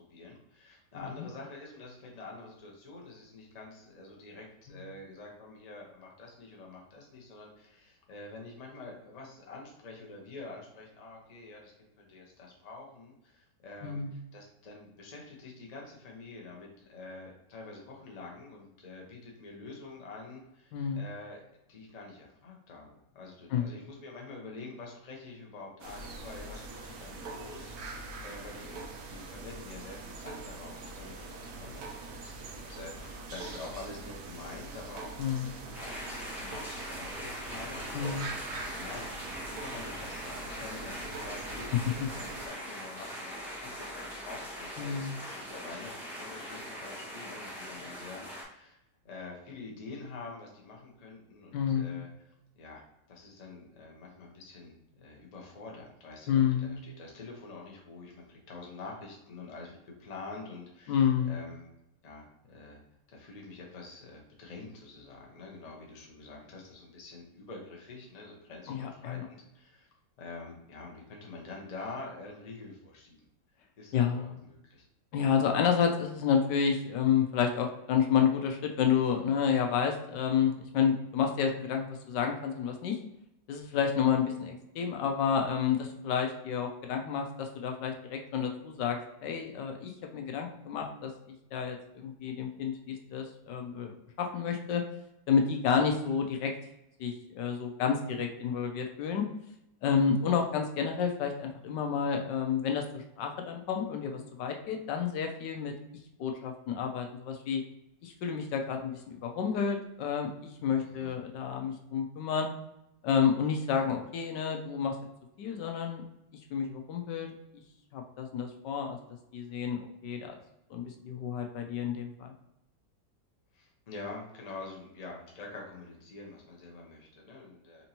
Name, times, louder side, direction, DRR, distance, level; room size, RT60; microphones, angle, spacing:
voice 1, 0.0-21.4 21.7-48.8 49.0-52.8 53.1-61.7 62.0-62.8 63.1-69.9 70.2-73.3 73.8-74.9 110.8-111.1 123.5-127.8, left 3 dB, 50° left, -2 dB, 0.4 m, -47 dB
voice 2, 13.8-14.2 20.7-21.0 23.5-23.7 35.2-35.5 37.9-38.3 44.8-45.2 51.5-52.0 56.3-56.8 60.9-61.4 68.7-69.2 73.9-74.4 75.1-83.0 83.5-91.1 91.5-94.8 95.3-96.5 97.0-99.2 99.8-105.7 106.2-107.6 108.0-112.5 113.0-115.0 115.4-116.0 116.5-117.3 117.5-117.6 117.9-119.0 119.3-120.3 120.7-122.3, left 7 dB, 75° left, 3 dB, 1.2 m, -30 dB
sound 1, 25.8-42.5, right 3 dB, 70° right, 0.8 m, -43 dB
sound 2, 35.7-48.4, equal, ahead, 0.8 m, -41 dB
4.3 x 2.7 x 2.8 m, 0.84 s
omnidirectional pair, 2.0 m